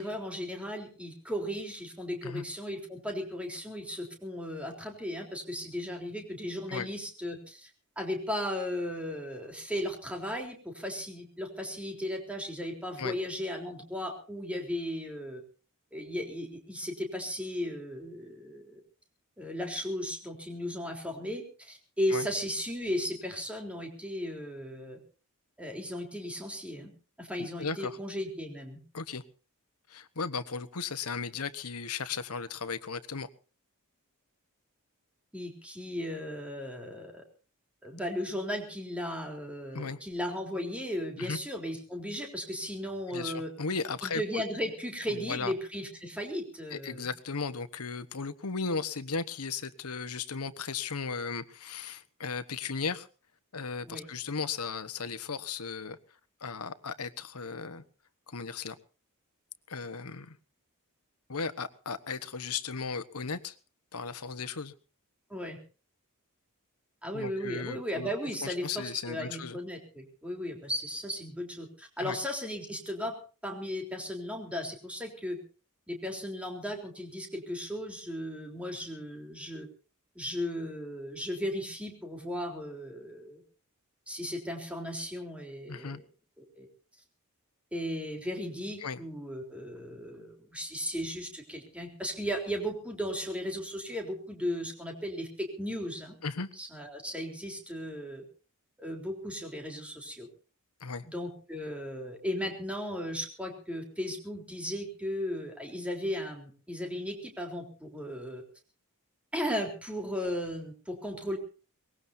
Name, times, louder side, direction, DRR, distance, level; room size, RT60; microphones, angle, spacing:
voice 1, 0.0-7.7 8.0-15.4 15.9-18.8 19.4-25.0 25.6-26.9 27.2-28.8 35.3-37.2 37.8-43.5 44.0-47.1 53.9-54.1 65.3-65.6 67.0-73.2 73.4-75.4 75.9-79.7 80.2-83.4 84.1-86.0 86.4-86.7 87.7-96.1 96.6-98.2 98.8-100.3 101.0-108.4 109.3-111.4, equal, 5° right, 2 dB, 3.7 m, -36 dB
voice 2, 27.4-28.0 28.9-29.2 29.9-33.3 39.7-40.0 41.2-41.4 43.1-44.4 45.1-45.5 46.7-53.1 53.5-56.0 56.4-57.8 58.3-58.8 59.7-60.4 61.3-63.5 63.9-64.7 67.1-68.1 68.4-69.6 72.0-72.2 85.7-86.0 88.8-89.0 96.2-96.5 100.8-101.0, left 5 dB, 75° left, 12 dB, 1.2 m, -36 dB
23.0 x 20.0 x 2.7 m, 0.36 s
head